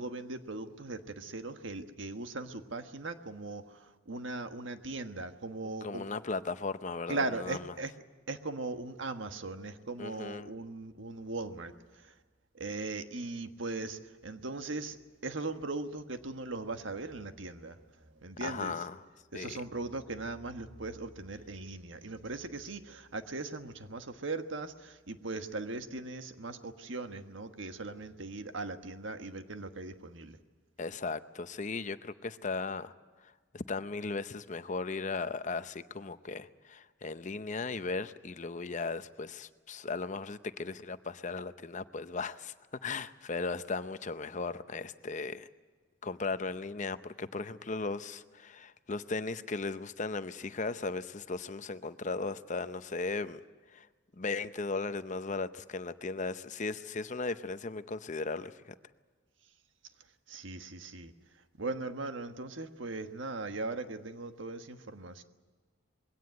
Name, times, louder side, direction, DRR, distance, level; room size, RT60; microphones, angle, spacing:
voice 1, 0.0-6.1 7.1-7.9 8.3-12.2 12.5-15.0 15.2-18.9 19.3-30.4 60.3-61.1 61.6-65.2, right 3 dB, 70° right, 8 dB, 1.4 m, -39 dB
voice 2, 5.8-7.6 10.0-10.5 18.4-19.0 19.3-19.6 30.8-32.9 33.2-42.5 42.8-45.5 46.0-53.4 53.7-53.9 54.2-58.7, left 3 dB, 40° left, 12 dB, 0.7 m, -37 dB
21.5 x 17.5 x 9.4 m, 1.4 s
head